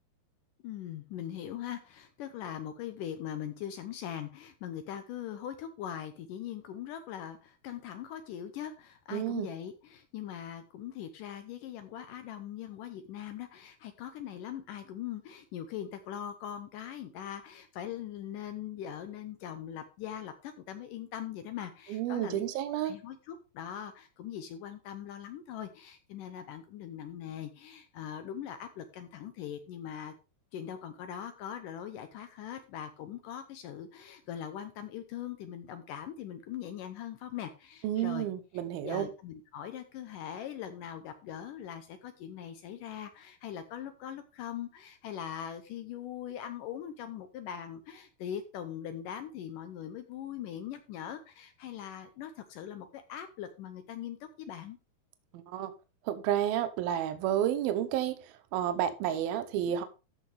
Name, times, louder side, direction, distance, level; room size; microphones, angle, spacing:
voice 1, 0.6-22.4 22.8-30.1 30.5-38.3 38.8-54.8, left 10 dB, 75° left, 2.1 m, -41 dB
voice 2, 9.1-9.5 21.9-23.0 37.8-39.1 55.3-55.7 56.0-59.9, right 11 dB, 80° right, 2.6 m, -31 dB
14.0 x 6.2 x 3.4 m
omnidirectional pair, 4.4 m